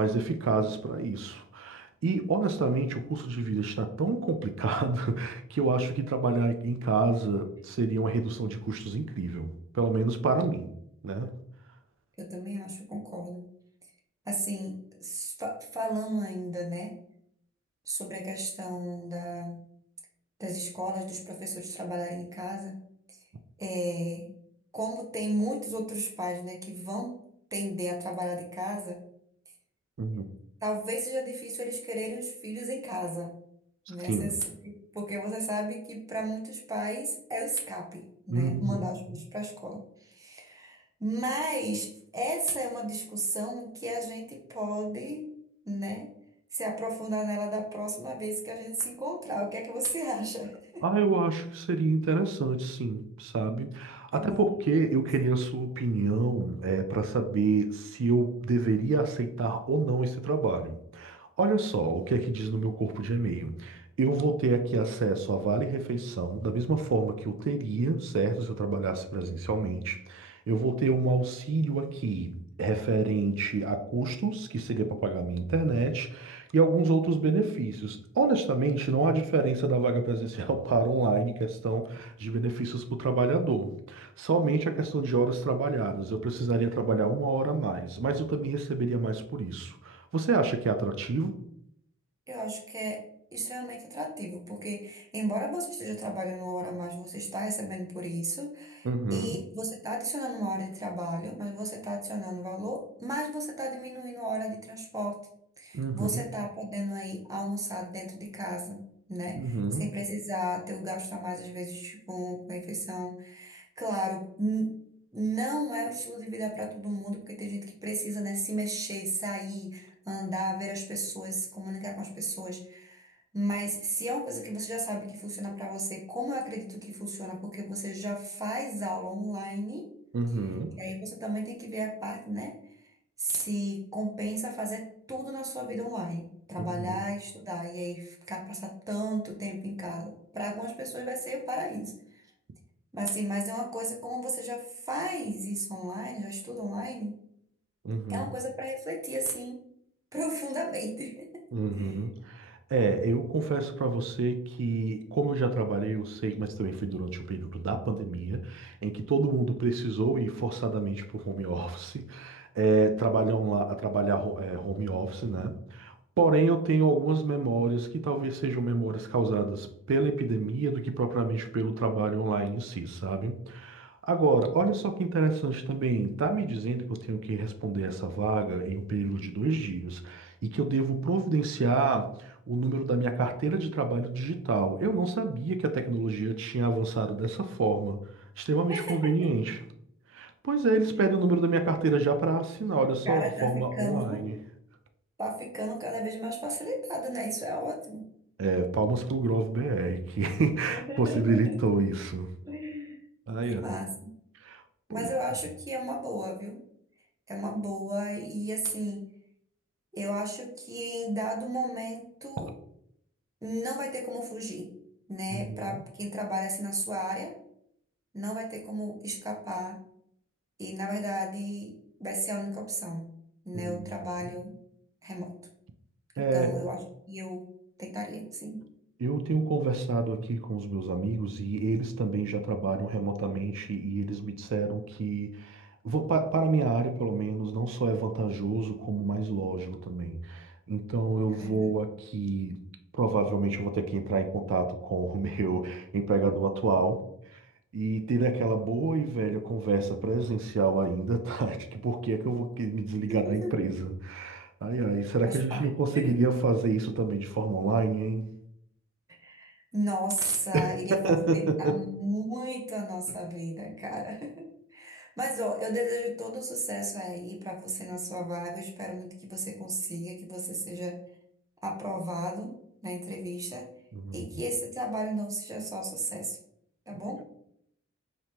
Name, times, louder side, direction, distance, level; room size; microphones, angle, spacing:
voice 1, 0.0-10.7 11.0-11.3 30.0-30.2 34.0-34.3 38.3-38.9 50.8-91.3 98.8-99.4 105.7-106.2 109.3-109.9 130.1-130.8 136.6-137.0 147.8-148.3 151.5-188.0 188.4-189.6 190.1-194.4 198.4-202.3 203.3-203.8 204.4-204.6 204.9-205.1 215.3-215.8 223.6-223.9 226.2-226.6 229.0-242.6 242.9-247.0 247.7-258.3 260.5-261.8 273.9-274.3 276.9-277.2, right 3 dB, 70° right, 0.4 m, -28 dB
voice 2, 12.2-13.5 14.3-16.9 17.9-19.6 20.4-22.8 23.6-24.3 24.7-27.2 27.5-29.0 30.1-30.2 30.6-33.3 33.9-45.3 45.7-46.1 46.5-50.8 54.1-54.5 92.3-93.0 93.3-105.2 105.6-114.8 115.1-129.9 130.4-132.6 133.2-142.2 142.9-147.2 148.1-149.6 150.1-151.4 151.7-152.0 188.7-189.1 193.1-194.3 195.2-198.0 200.7-201.6 202.4-203.0 203.5-204.1 204.9-206.6 207.3-209.1 209.9-212.5 213.4-214.7 215.1-217.4 218.1-219.8 220.6-223.1 223.4-224.5 225.0-225.3 226.3-226.8 227.1-227.4 227.8-228.6 241.3-241.8 253.1-253.5 255.3-255.7 255.9-256.1 259.2-261.0 261.3-271.0 271.6-272.5 272.8-273.7 274.1-276.4 276.9-277.2, right 1 dB, 15° right, 0.7 m, -34 dB
5.1 x 2.9 x 2.9 m
head